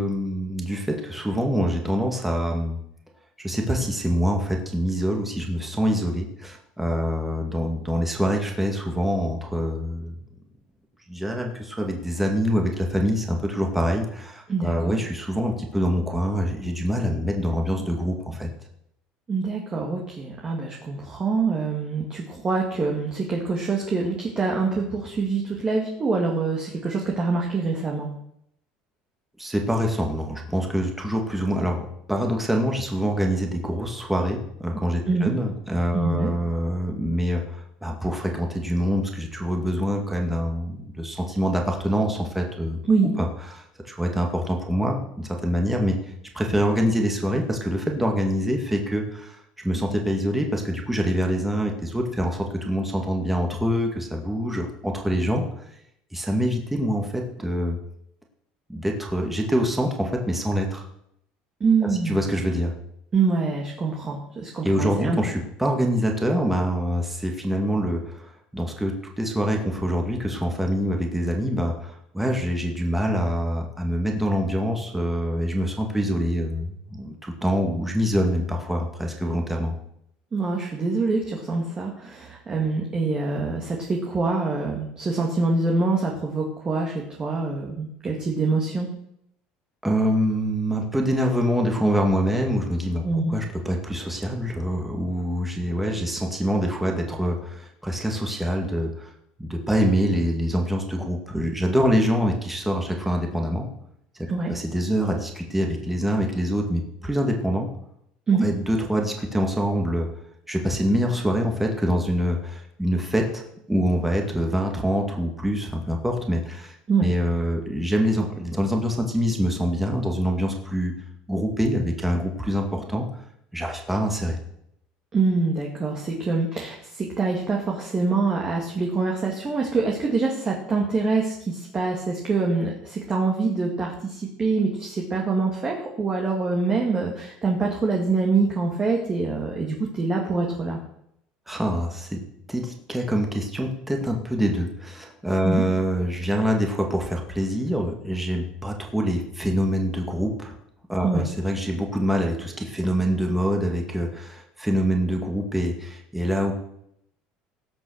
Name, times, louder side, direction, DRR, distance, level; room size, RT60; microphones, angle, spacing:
voice 1, 0.0-2.8 3.4-10.1 11.1-18.5 29.4-42.8 43.2-46.0 46.3-49.4 49.6-55.4 56.1-57.8 58.7-60.8 61.8-62.7 64.6-79.7 89.8-93.0 93.3-99.1 99.4-103.7 104.2-107.7 108.4-110.1 110.5-113.4 113.7-116.7 117.0-120.9 121.3-123.1 123.5-124.4 141.5-150.5 150.9-156.5, equal, 5° right, 1 dB, 2.1 m, -25 dB
voice 2, 14.5-15.0 19.3-28.1 35.1-35.3 35.9-36.3 42.9-43.1 61.6-62.2 63.1-65.2 80.3-88.9 93.0-93.4 104.3-104.5 108.3-108.5 116.9-117.1 125.1-140.8 145.4-145.6 151.0-151.3, right 4 dB, 25° right, -1 dB, 2.2 m, -25 dB
17.0 x 6.2 x 6.5 m, 0.76 s
cardioid pair, 120°, 3 cm